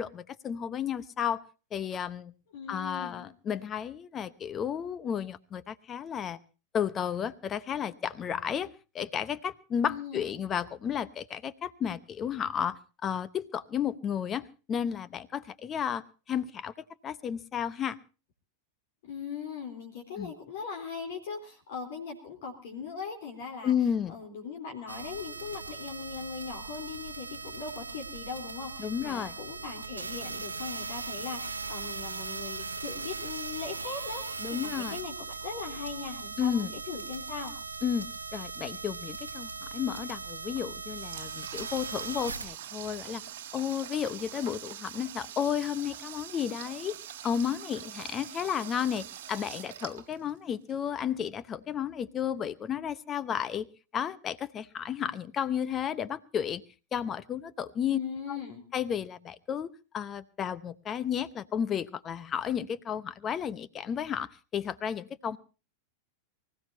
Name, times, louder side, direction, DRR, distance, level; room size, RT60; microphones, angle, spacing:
voice 1, 0.0-1.4 1.7-2.3 2.7-6.4 6.7-16.7 17.0-18.0 20.2-20.3 23.6-24.1 28.8-29.3 34.4-35.0 36.4-36.7 37.8-38.1 38.3-43.2 43.5-47.0 47.2-53.7 53.9-56.6 56.9-58.0 58.3-58.4 58.7-65.4, left 8 dB, 25° left, 18 dB, 0.8 m, -32 dB
voice 2, 2.5-3.3 9.9-10.3 19.0-23.7 24.1-37.5 57.9-58.6, left 5 dB, 55° left, 2 dB, 3.5 m, -40 dB
sound 1, 24.9-42.4, right 4 dB, 80° right, 1.1 m, -39 dB
Water tap faucet, 40.5-50.7, right 11 dB, 55° right, 1.4 m, -44 dB
24.5 x 16.0 x 2.7 m, 0.33 s
figure-of-eight pair, 90°, 0 cm